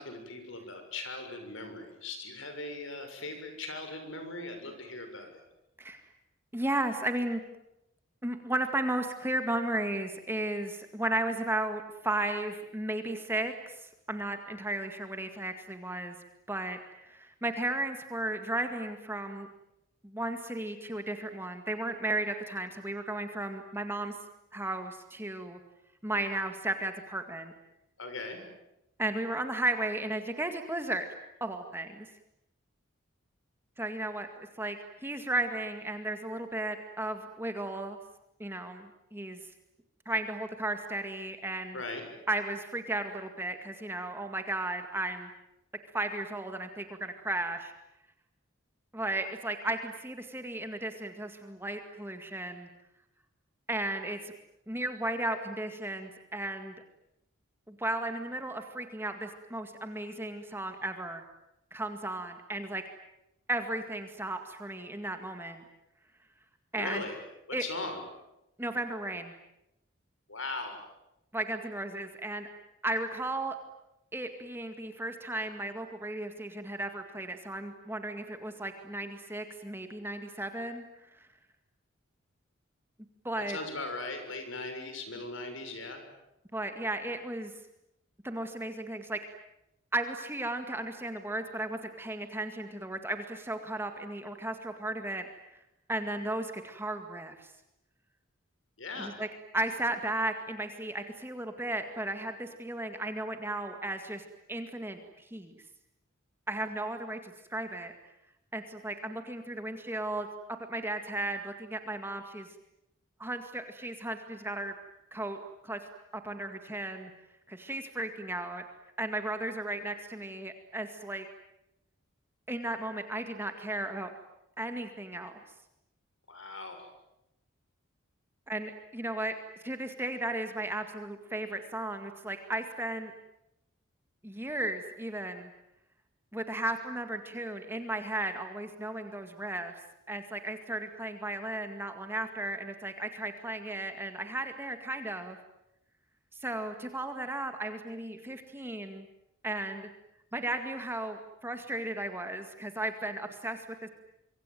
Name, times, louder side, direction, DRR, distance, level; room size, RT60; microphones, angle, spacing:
voice 1, 0.0-5.4 28.0-28.4 41.7-42.1 66.8-67.2 67.5-68.0 70.3-70.8 83.4-86.0 98.8-99.2 126.3-126.9, left 2 dB, 75° left, 7 dB, 6.6 m, -39 dB
voice 2, 6.5-7.4 8.2-16.2 16.5-19.5 20.0-24.2 24.5-25.6 26.0-27.5 29.0-31.1 31.4-32.1 33.8-38.0 38.4-39.4 40.1-41.8 42.3-45.3 45.9-47.7 48.9-52.7 53.7-54.3 54.7-56.7 57.7-61.2 61.7-62.8 63.5-65.6 66.7-67.0 67.5-67.6 68.6-69.3 71.3-72.5 72.8-73.6 74.1-80.8 81.2-81.3 83.2-83.6 86.5-87.5 88.2-89.2 89.9-95.2 95.9-97.5 99.0-99.3 99.5-105.5 106.5-107.9 108.5-110.3 110.7-112.5 113.2-114.7 115.1-115.8 116.1-117.1 117.5-118.6 119.0-121.3 122.5-124.1 124.6-125.3 128.5-129.4 129.6-133.1 134.2-135.5 136.3-139.7 140.1-145.4 146.4-149.1 149.4-149.9 150.3-153.9, right 1 dB, 10° right, 6 dB, 2.0 m, -35 dB
25.5 x 25.0 x 9.2 m, 0.86 s
head